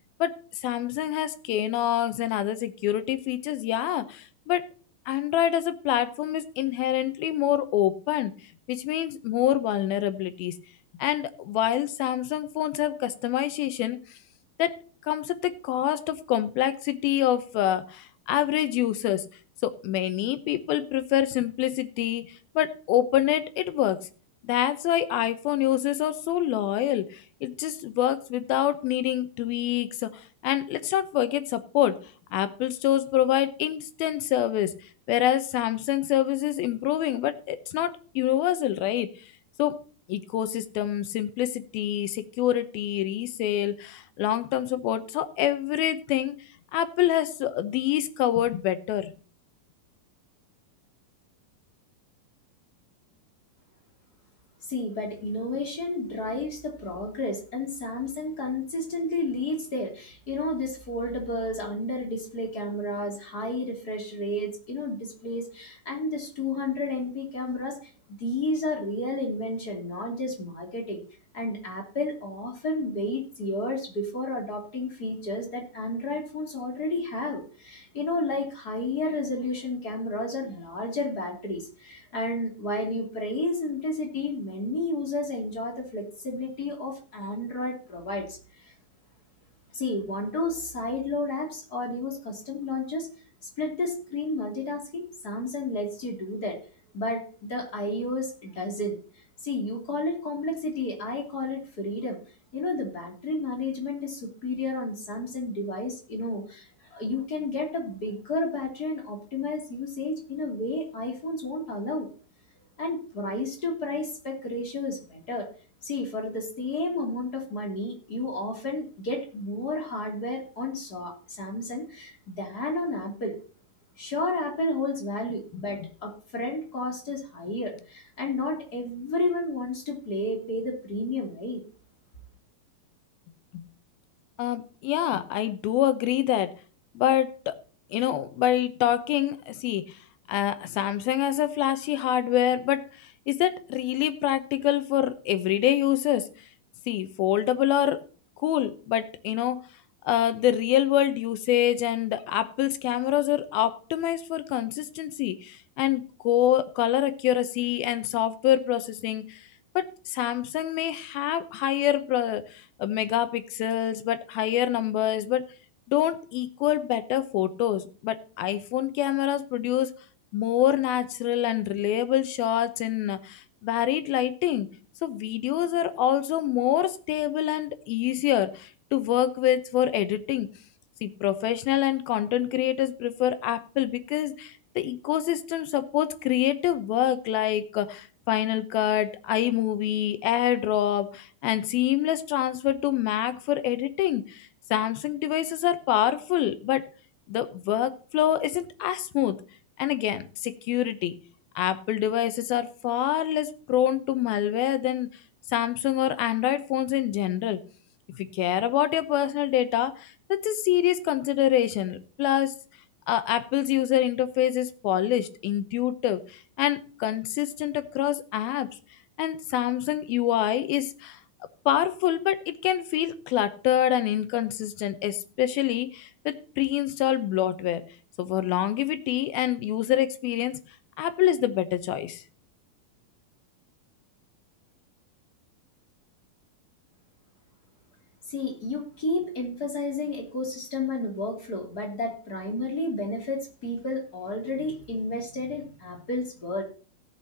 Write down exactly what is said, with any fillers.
But Samsung has Knox and other security features, yeah. But Android as a platform is inherently more open, which means more vulnerabilities. And while Samsung phones have customization, that comes at the cost of complexity of uh, average users. So many people prefer simplicity, but open it, it works. That's why iPhone users are so loyal. It just works without needing tweaks. And let's not forget support. Apple stores provide instant service, whereas Samsung service is improving, but it's not universal, right? So ecosystem, simplicity, security, resale, long term support, so everything Apple has uh, these covered better. See, but innovation drives the progress, and Samsung consistently leads there. You know, this foldables, under display cameras, high refresh rates, you know, displays, and this two hundred M P cameras, these are real invention, not just marketing. And Apple often waits years before adopting features that Android phones already have. You know, like higher resolution cameras or larger batteries, and while you praise simplicity, many users enjoy the flexibility of Android provides. See, want to sideload apps or use custom launchers, split the screen multitasking? Samsung lets you do that, but the iOS doesn't. See, you call it complexity, I call it freedom. You know, the battery management is superior on Samsung device. You know, you can get a bigger battery and optimize usage in a way iPhones won't allow, and price to price spec ratio is better. See, for the same amount of money you often get more hardware on Sa- Samsung than on Apple. Sure, Apple holds value, but upfront cost is higher, and not everyone wants to play pay the premium, right? Um, yeah, I do agree that, but you know, by talking, see, uh, Samsung has a flashy hardware, but is that really practical for everyday users? See, foldable are cool, but you know, uh, the real world usage and Apple's cameras are optimized for consistency and co- color accuracy and software processing. But Samsung may have higher pro- uh, megapixels but higher numbers but don't equal better photos. But iPhone cameras produce more natural and reliable shots in uh, varied lighting, so videos are also more stable and easier to work with for editing. See, professional and content creators prefer Apple because the ecosystem supports creative work like uh, Final Cut, iMovie, AirDrop, and seamless transfer to Mac for editing. Samsung devices are powerful, but the workflow isn't as smooth. And again, security. Apple devices are far less prone to malware than Samsung or Android phones in general. If you care about your personal data, that's a serious consideration. Plus, uh, Apple's user interface is polished, intuitive, and consistent across apps. And Samsung U I is powerful, but it can feel cluttered and inconsistent, especially with pre-installed bloatware. So for longevity and user experience, Apple is the better choice. See, you keep emphasizing ecosystem and workflow, but that primarily benefits people already invested in Apple's world.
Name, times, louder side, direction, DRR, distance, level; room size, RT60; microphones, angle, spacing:
voice 1, 0.6-4.7 5.1-8.3 8.7-10.5 11.0-14.0 14.6-14.8 15.1-19.2 19.6-22.2 22.6-24.0 24.4-27.1 27.4-30.1 30.4-32.0 32.3-34.7 35.1-39.1 39.6-39.8 40.1-46.4 46.7-49.1 133.5-133.6 134.4-136.5 137.0-137.5 137.9-139.8 140.3-142.8 143.3-146.3 146.9-148.0 148.4-149.6 150.0-159.4 159.8-162.5 162.8-165.4 165.9-169.9 170.3-174.7 175.0-180.5 181.0-196.8 197.3-199.4 199.8-201.1 201.6-205.1 205.5-207.6 208.1-212.6 213.1-218.7 219.2-221.2 221.7-227.8 228.2-230.6 231.0-232.2, left 12 dB, 85° left, 11 dB, 2.8 m, -26 dB
voice 2, 54.7-71.0 71.3-88.7 89.7-93.1 93.4-96.6 96.9-99.0 99.4-102.2 102.5-112.1 112.8-115.5 115.8-123.3 124.0-131.6 238.3-246.6, left 2 dB, 25° left, 1 dB, 3.1 m, -31 dB
17.5 x 8.3 x 2.8 m, 0.39 s
omnidirectional pair, 4.2 m